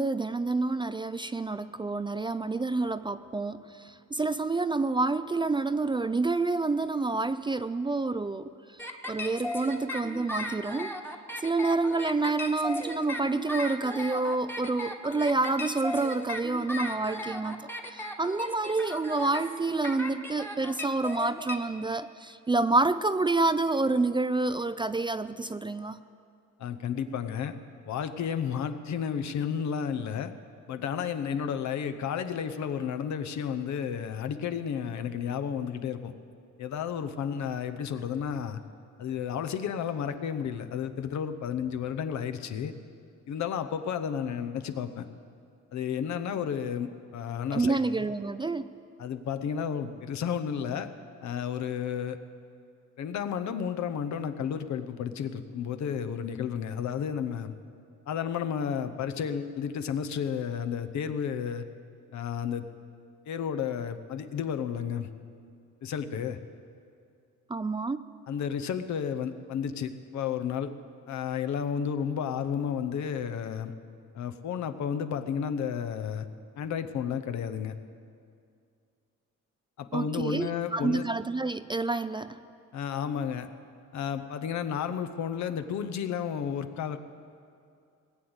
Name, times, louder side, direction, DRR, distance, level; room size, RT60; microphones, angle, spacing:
voice 1, 0.0-8.5 9.1-10.9 11.4-26.0 47.5-48.7 67.5-68.0 79.9-82.4, right 3 dB, 15° right, 12 dB, 0.3 m, -28 dB
sound 1, 8.8-21.6, left 1 dB, 5° left, 1.3 m, -36 dB
voice 2, 26.6-27.5 27.9-30.3 30.7-36.1 36.6-38.6 39.0-42.7 43.3-45.1 45.7-47.8 49.0-50.9 51.2-52.2 53.0-57.5 58.1-61.6 62.1-62.6 63.3-65.1 65.8-66.4 68.3-70.7 71.1-73.7 74.1-76.3 76.6-77.7 79.8-81.0 82.7-83.5 83.9-87.0, left 7 dB, 70° left, 9 dB, 0.9 m, -32 dB
19.0 x 8.1 x 8.0 m, 2.4 s
cardioid pair, 90°, 30 cm